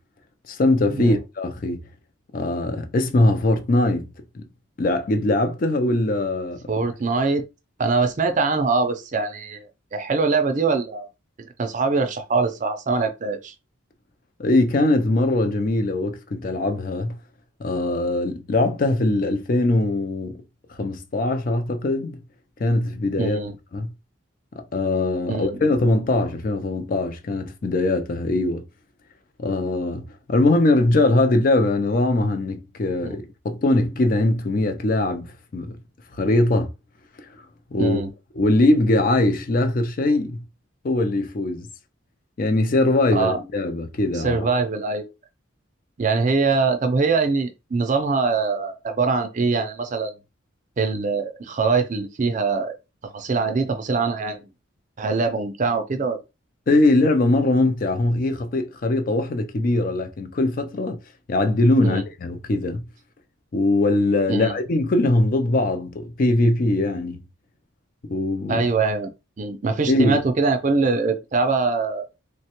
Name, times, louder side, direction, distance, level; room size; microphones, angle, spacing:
voice 1, 0.5-1.9 2.3-4.5 4.8-6.7 14.4-17.2 17.6-20.4 20.7-22.2 22.6-23.4 23.7-23.9 24.6-28.6 29.4-35.8 36.2-36.7 37.7-38.0 38.4-40.4 40.8-41.7 42.4-44.5 56.7-61.0 61.3-62.9 63.5-67.2 68.1-68.7 69.9-70.2, left 2 dB, 40° left, 0.4 m, -21 dB
voice 2, 6.7-7.4 7.8-11.1 11.6-13.5 23.2-23.5 25.3-25.7 33.0-33.2 37.8-38.1 43.1-43.4 44.1-45.1 46.0-50.1 50.8-52.7 53.0-54.5 55.0-56.2 61.8-62.0 64.3-64.5 68.5-69.1 69.4-72.1, right 4 dB, 40° right, 0.4 m, -23 dB
3.1 x 2.2 x 2.9 m
head